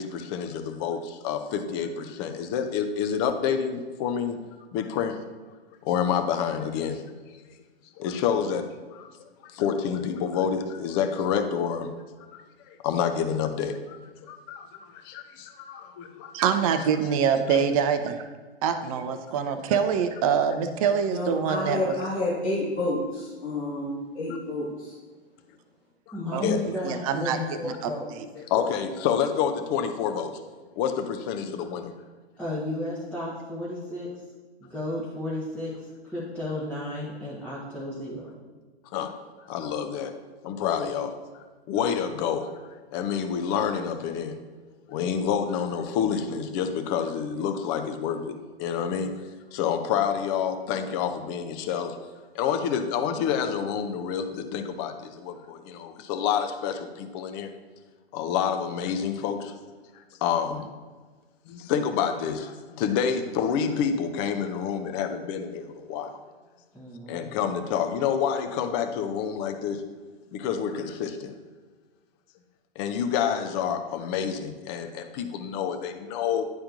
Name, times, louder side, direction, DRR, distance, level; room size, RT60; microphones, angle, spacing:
voice 1, 0.0-4.4 4.7-5.2 5.8-7.1 8.0-9.1 9.4-11.9 12.3-12.4 12.7-14.0 14.3-16.5 17.5-17.6 19.4-19.5 26.1-26.6 28.4-30.4 30.8-31.9 38.9-39.1 39.5-40.1 40.4-44.4 44.9-48.3 48.6-49.2 49.5-52.0 52.3-57.5 58.1-59.5 59.9-60.7 61.5-66.1 67.1-69.8 70.3-71.3 72.8-76.4, left 7 dB, 25° left, 8 dB, 0.5 m, -28 dB
voice 2, 16.3-18.3 18.6-21.9 26.3-26.4 26.8-27.4 27.6-27.7, right 7 dB, 35° right, 9 dB, 0.6 m, -25 dB
voice 3, 21.1-24.9, left 1 dB, 80° left, -8 dB, 1.8 m, -29 dB
voice 4, 26.1-28.1 32.4-34.1 34.6-35.7 36.0-38.3 66.7-67.2 70.7-70.8, left 1 dB, 5° left, -7 dB, 0.9 m, -33 dB
10.5 x 4.3 x 2.6 m, 1.4 s
figure-of-eight pair, 120°, 32 cm